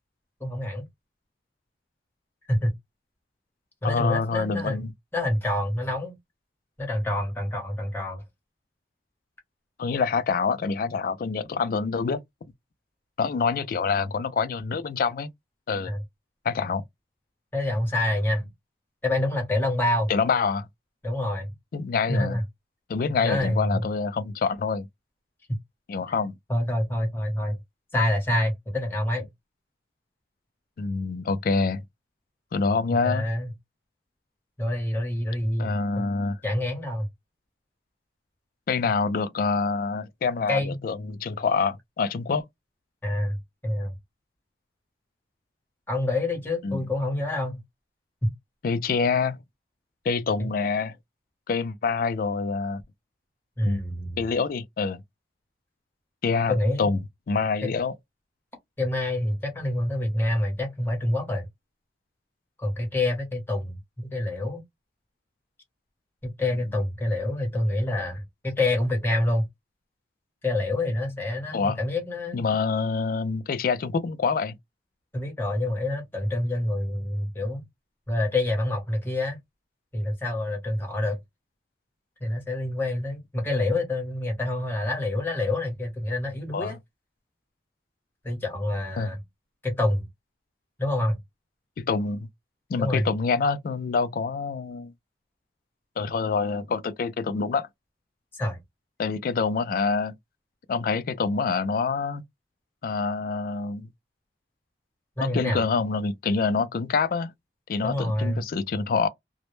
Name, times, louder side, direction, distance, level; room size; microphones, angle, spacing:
voice 1, 0.4-0.9 2.5-2.7 3.8-4.9 5.1-6.1 6.8-8.2 15.8-16.0 17.5-18.5 19.0-20.1 21.0-21.5 22.1-22.4 23.2-23.8 26.5-27.6 27.9-29.3 33.0-33.5 34.6-36.0 36.4-37.1 40.5-40.8 43.0-43.4 43.6-43.9 45.9-47.6 48.2-48.3 50.4-50.5 53.6-54.2 56.5-56.9 57.6-57.8 58.8-61.5 62.6-64.6 66.2-69.5 70.4-72.4 75.1-77.6 78.1-79.4 79.9-81.2 82.2-86.8 88.2-89.2 89.6-90.1 90.8-91.2 92.8-93.1 98.3-98.6 105.2-105.6 107.8-108.4, left 1 dB, 10° left, 0.9 m, -27 dB
voice 2, 3.8-4.9 9.8-12.2 13.2-15.3 15.7-15.9 16.5-16.8 20.1-20.7 21.7-22.4 22.9-24.9 25.9-26.4 30.8-31.8 32.5-33.3 35.6-36.4 38.7-42.4 46.6-46.9 48.6-49.4 50.1-51.0 51.5-52.8 53.6-53.8 54.2-55.0 56.2-57.0 57.3-57.9 71.5-71.8 72.3-74.6 86.5-86.8 89.0-89.1 91.8-92.3 92.7-94.9 96.0-97.7 99.0-100.1 100.7-102.2 102.8-103.9 105.2-107.3 107.7-109.1, left 4 dB, 50° left, 0.3 m, -26 dB
2.1 x 2.0 x 3.0 m
head